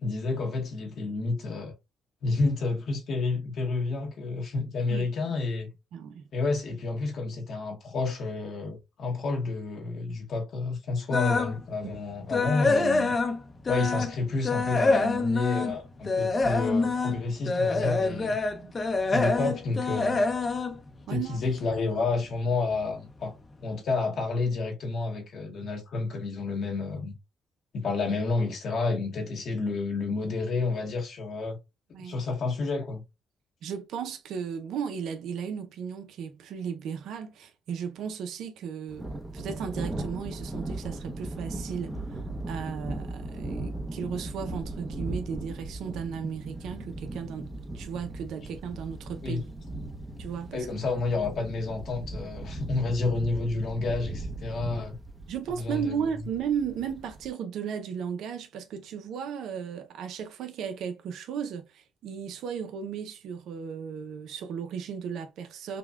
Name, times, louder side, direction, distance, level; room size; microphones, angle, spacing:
voice 1, 0.0-1.7 2.2-5.7 6.3-13.1 13.7-18.4 19.1-20.2 21.1-23.3 23.6-27.2 27.7-31.6 32.0-33.0 49.2-49.4 50.5-55.0 55.6-55.9, left 3 dB, 65° left, 0.9 m, -30 dB
voice 2, 5.9-6.3 18.6-18.7 19.4-19.5 21.1-21.4 31.9-32.2 33.6-39.1 39.3-47.5 47.7-49.5 50.2-50.7 55.3-65.8, right 7 dB, 80° right, 0.6 m, -35 dB
sound 1, 11.1-11.6 12.0-14.2 14.4-21.7 22.0-22.3 22.8-22.9 23.2-23.3, left 3 dB, 35° left, 0.6 m, -26 dB
Thunder, 38.9-57.3, right 2 dB, 15° right, 0.7 m, -38 dB
5.2 x 2.2 x 2.3 m
cardioid pair, 90°, 0 cm